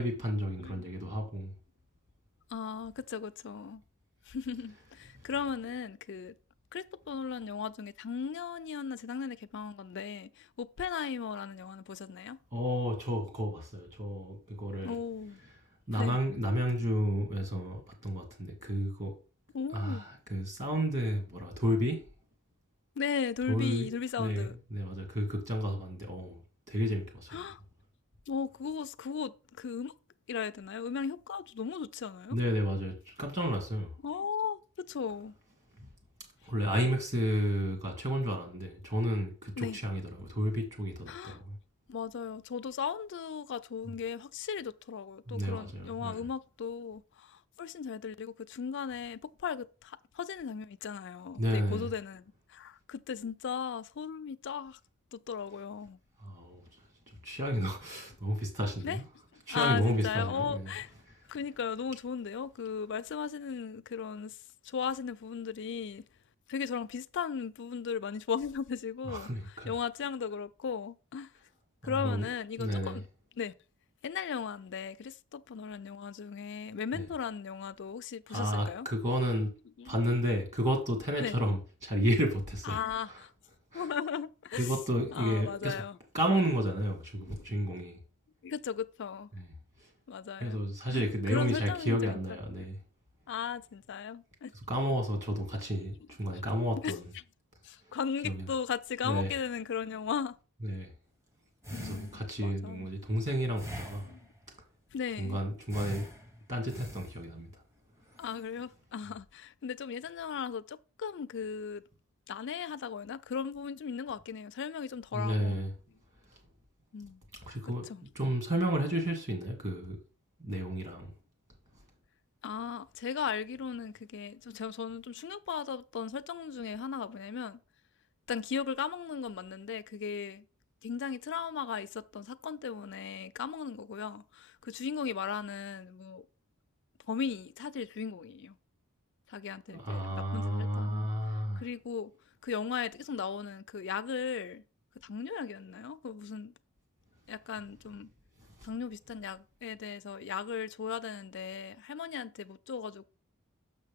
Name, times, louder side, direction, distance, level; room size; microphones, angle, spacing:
voice 1, 0.0-1.5 12.5-15.0 15.9-19.1 19.7-22.0 23.5-23.9 24.2-26.4 26.7-27.5 32.3-33.9 36.4-41.6 45.3-46.2 51.4-51.9 56.2-56.6 57.1-59.0 59.5-60.7 69.1-69.7 71.8-72.2 72.6-73.0 76.9-77.0 78.3-79.5 79.8-82.8 83.1-83.2 83.7-83.9 84.6-85.8 86.1-88.0 89.3-89.5 90.4-92.8 94.7-97.0 98.2-98.5 99.0-99.3 100.6-100.9 101.8-104.1 105.2-106.1 106.5-107.5 115.1-115.7 117.4-117.8 118.1-120.0 120.4-121.1 139.7-141.6 148.6-148.7, equal, 30° right, 1.6 m, -32 dB
voice 2, 2.5-3.8 4.3-6.3 6.7-12.4 14.8-15.4 16.0-16.2 19.5-20.1 23.0-24.6 27.3-27.6 28.3-29.9 30.3-32.4 34.0-35.3 39.6-39.8 41.1-41.4 41.9-54.8 55.1-56.0 58.8-59.0 59.3-60.9 61.3-64.4 64.6-66.0 66.5-71.3 71.8-73.0 73.4-73.5 74.0-78.9 79.8-80.1 81.2-81.5 82.6-83.3 83.7-84.7 85.1-86.0 87.2-87.4 88.4-89.3 90.1-90.6 90.9-92.2 92.6-92.7 93.3-94.5 96.7-97.0 97.6-100.3 101.7-103.2 104.0-104.2 104.9-105.4 108.2-111.8 112.3-115.6 116.9-117.2 117.6-118.0 122.4-127.6 128.3-130.4 130.8-136.2 137.1-138.6 139.3-141.1 141.6-142.1 142.4-144.6 145.0-146.5 147.3-148.1 148.6-153.0, left 7 dB, 55° left, 0.4 m, -37 dB
sound 1, 101.6-102.6 103.6-104.5 105.7-107.6 108.1-108.5, equal, 15° right, 0.8 m, -43 dB
6.5 x 6.5 x 3.5 m
head